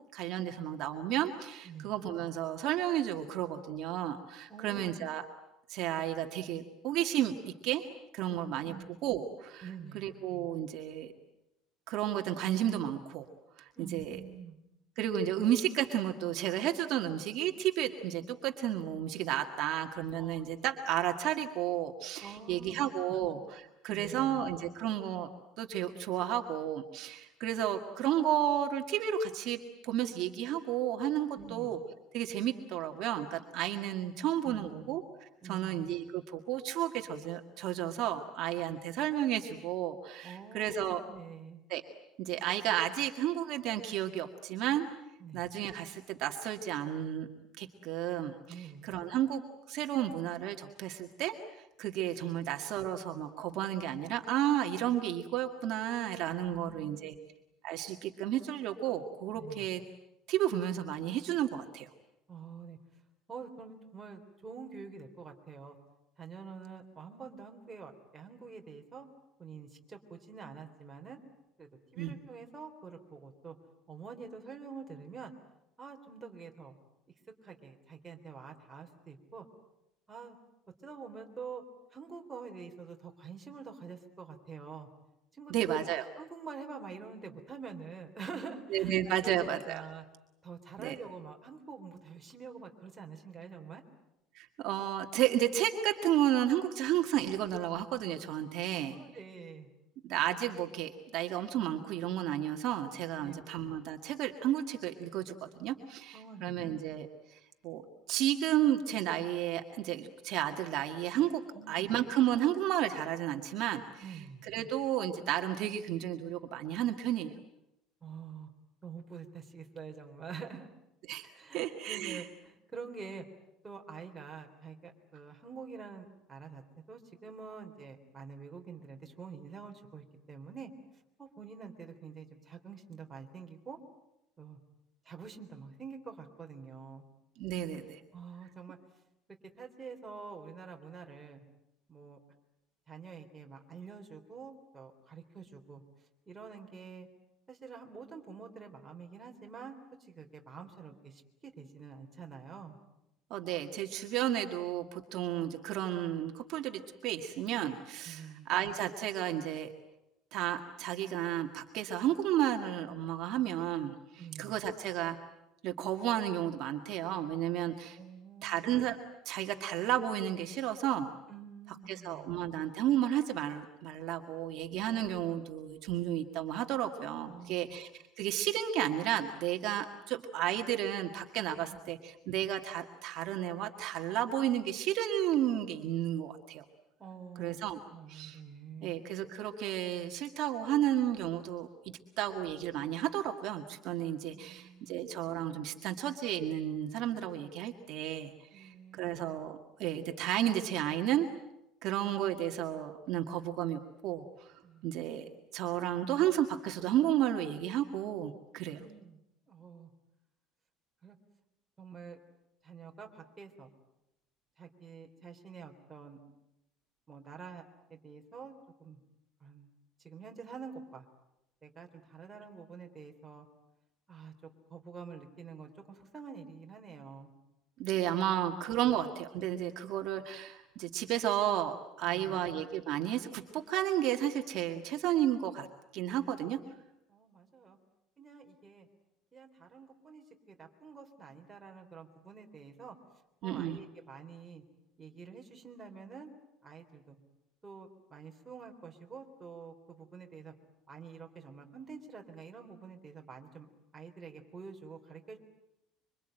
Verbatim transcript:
관련돼서 막 나오면 네. 그거 보면서 설명해 주고 그러거든요. 그러면 인제 어. 아 제 아이가 되게 호기심 있게 그런 걸 많이 음. 보고 네네. 그리고 인제 그런 거에 대한 관심도 많고 인제 음. 그리고 인제 음식 같은 것도 제가 해 주던 음식이 티비에 인제 똑같은 뭐 음식이 나왔다 그러면은 인제 딱 알아차리고 아. 얘기하고 그래서 네. 인제 그런 것도 제 좋아하고 그래서 그런 거를 티비로 같이 보면서 얘기하고 하는 네. 것도 되게 재밌더라고요. 그러니까 아이는 처음 보는 거고 음. 저는 인제 음. 이걸 보고 추억에 젖어 젖어서 아이한테 설명해 주고 그래서 어 네. 네 인제 아이가 아직 한국에 대한 기억이 없지만 네. 나중에 갔을 때 낯설지 않게끔 네. 그런 한국 새로운 문화를 접했을 때 그게 정말 낯설어서 막 거부하는 게 아니라 '아 이런 게 이거였구나.'라는 거를 인제 음. 알 수 있게끔 해 주려고 네. 고렇게 티비 보면서 많이 해 주는 것 같아요. 아 네. 어 그러면 정말 좋은 교육이 될 것 같아요. 자녀는 뭐 한 번도 한국에 와 한국에 대해서 본인이 직접 보지는 않았지만은 그래도 티비를 음. 통해서 그거를 보고 또 어머니의 또 설명을 들으면 아 좀 더 그게 더 익숙하게 자기한테 와 닿을 수도 있고 아 어쩌다 보면 또 한국어에 대해서도 더 관심을 더 가졌을 것 같아요. 네 친구들이 맞아요. "한국말 해 봐." 막 이러는데 못하면은 네네. 맞아요, 맞아요. 낯설으니까 더 네. 잘하려고 막 한국어 공부 더 열심히 하고 막 그러지 않으신가요 정말? 어 제 인제 책 같은 거는 한국 책 항상 읽어 달라고 하거든요 저한테. 어 네. 근데 아직 뭐 이렇게 나이가 엄청 많고 이런 건 아니어서 제가 인제 네. 밤마다 책을 한국 책을 읽어 주거든요. 아 그러면 네. 인제 뭐 지금 제 나이에 인제 제 아들 나이에 한국 아이만큼은 한국말을 잘하진 않지만 네네. 그래도 인제 나름 되게 굉장히 노력을 많이 하는 편이에요. 어 너무 뿌듯하시겠어요 정말. 네네. 그런 게 또 아이가 자기가 그 한국이라는 나라 자체도 지금은 인제 많은 외국인들한테 좋은 인상을 주고 있기 때문에 어 본인한테도 굉장히 좀 자긍심도 많이 생기고 또 자부심도 막 생길 것 같거든요. 네네네. 어 정말 그렇게 타지에서 우리나라 문화를 뭐 자녀에게 막 알려주고 또 가르쳐 주고 이러는 게 사실은 한 모든 부모들의 마음이긴 하지만 솔직히 그게 마음처럼 그렇게 쉽게 되지는 않잖아요. 어 네. 제 주변에도 보통 이제 그런 커플들이 좀 꽤 있으면 네. 아이 자체가 인제 다 자기가 밖에서 한국말을 엄마가 하면 그거 네. 자체가 를 거부하는 경우도 많대요. 왜냐면 어. 다른 사 자기가 달라 보이는 게 싫어서 음 밖에서 네. "엄마 나한테 한국말 하지 말 말라."고 얘기하는 경우도 종종 있다고 하더라고요. 그게 어. 그게 싫은 게 아니라 내가 좀 아이들은 밖에 나갔을 때 내가 다 다른 애와 달라 보이는 게 싫은 게 있는 것 같아요. 어 그래서 그렇구나. 네. 예 그래서 그렇게 싫다고 하는 경우도 있다고 얘기를 많이 하더라고요. 주변에 인제 음. 인제 저랑 좀 비슷한 처지에 있는 사람들하고 얘기할 때. 음. 그래서 예 근데 다행히 인제 제 아이는 그런 거에 대해서는 거부감이 없고 음. 인제 저랑도 항상 밖에서도 한국말로 얘기하고 그래요. 음. 어. 그럼 정말 자녀가 밖에서 자기 자신의 어떤 뭐 나라에 대해서 쪼금 안 지금 현재 사는 곳과 내가 좀 다르다는 부분에 대해서 아 쪼끔 거부감을 느끼는 건 쪼끔 속상한 일이긴 하네요. 네 아마 그런 것 같아요. 근데 인제 그거를 이제 집에서 네. 아이와 얘기를 많이 해서 극복하는 게 사실 제일 최선인 것 같긴 하거든요. 어 맞아요. 그냥 이게 그냥 다른 것뿐이지 그게 '나쁜 것은 아니다.'라는 그런 부분에 대해서 어 음음. 아이에게 많이 얘기를 해 주신다면은 아이들도 또 많이 수긍할 것이고 또 그 부분에 대해서 많이 이렇게 정말 콘텐츠라든가 이런 부분에 대해서 많이 좀 아이들에게 보여주고 가르쳐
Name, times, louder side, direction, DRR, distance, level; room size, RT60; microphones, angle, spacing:
voice 1, 0.1-5.2 5.7-7.9 8.1-8.8 9.0-9.7 9.9-11.1 11.9-13.3 13.6-14.2 15.0-25.3 25.6-31.8 32.1-41.0 41.7-41.8 42.2-44.9 45.3-47.3 47.6-49.4 49.7-57.1 57.6-59.8 60.3-61.9 72.0-72.1 85.5-86.0 88.7-89.8 90.8-91.0 94.3-99.0 100.0-107.8 108.1-111.4 111.7-117.3 121.1-121.3 121.5-122.2 137.4-138.0 153.3-159.7 160.3-164.0 164.4-165.2 165.6-168.0 168.4-169.0 169.3-171.1 171.9-177.9 178.2-186.6 187.4-187.8 188.1-188.4 188.8-191.7 192.2-201.3 201.8-204.5 204.8-208.9 227.8-235.7 235.9-236.6 243.4-243.8, right 11 dB, 55° right, 4 dB, 1.9 m, -32 dB
voice 2, 4.5-4.9 8.3-8.8 9.6-10.1 13.7-14.6 20.2-20.4 22.2-23.3 23.9-24.4 31.3-31.7 34.4-35.0 35.4-35.9 40.2-41.6 45.2-45.5 48.5-49.0 56.5-57.1 59.3-59.7 62.3-62.8 63.3-65.8 66.2-69.1 69.4-71.2 71.6-73.5 73.9-75.3 75.8-76.8 77.4-79.4 80.1-80.4 80.8-81.6 81.9-84.9 85.3-85.7 86.2-90.0 90.4-93.8 98.7-99.7 103.2-103.7 106.1-106.6 111.5-111.9 114.0-114.5 118.0-118.5 118.8-120.7 121.2-123.2 123.6-126.6 126.9-130.7 131.2-133.8 134.4-134.6 135.0-137.0 138.1-138.8 139.6-141.4 141.9-142.2 142.9-145.8 146.3-147.1 147.5-149.8 150.1-152.8 158.0-158.5 164.2-164.6 168.0-168.7 171.3-172.4 177.2-177.8 181.7-181.8 187.0-188.9 194.3-195.0 198.5-199.2 204.6-204.9 208.5-209.2 209.5-209.9 211.0-211.2 211.8-212.2 212.6-213.7 214.6-216.2 217.1-217.6 217.9-218.5 218.8-219.0 219.4-219.7 220.0-221.0 221.6-223.5 224.1-224.3 224.7-227.3 228.8-229.0 232.0-232.4 237.1-237.8 238.2-238.9 239.3-243.0 243.4-244.6 245.0-246.3 246.6-247.2 247.6-250.5 250.9-253.7 253.9-255.4, right 6 dB, 15° right, 1 dB, 3.5 m, -47 dB
26.0 x 25.0 x 9.0 m, 0.87 s
cardioid pair, 165°, 0 cm